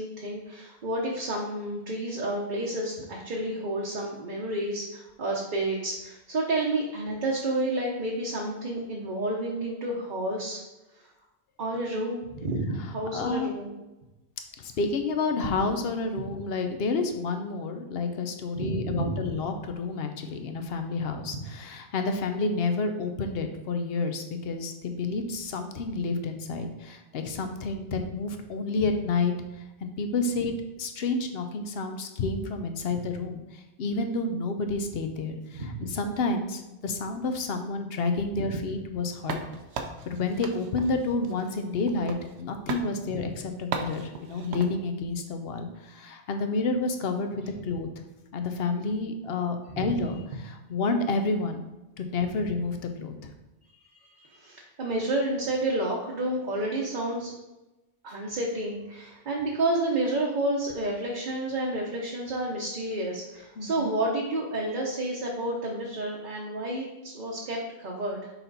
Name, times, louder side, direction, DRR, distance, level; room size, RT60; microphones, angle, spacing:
voice 1, 0.0-10.6 10.9-11.1 11.6-13.7 16.3-16.4 18.5-19.4 21.3-21.4 32.9-33.0 35.5-36.0 38.4-38.6 43.1-43.2 49.7-50.0 53.7-57.3 58.0-68.3, right 1 dB, 50° right, -2 dB, 0.9 m, -30 dB
voice 2, 13.1-13.6 14.6-29.3 29.8-39.4 40.1-47.9 48.3-51.6 52.0-53.3 63.6-63.9, left 3 dB, 65° left, 6 dB, 0.9 m, -30 dB
sound 1, 39.3-42.4 42.7-42.9 43.7-44.7, right 5 dB, 90° right, 0.9 m, -36 dB
5.7 x 4.2 x 4.0 m, 1.0 s
omnidirectional pair, 1.1 m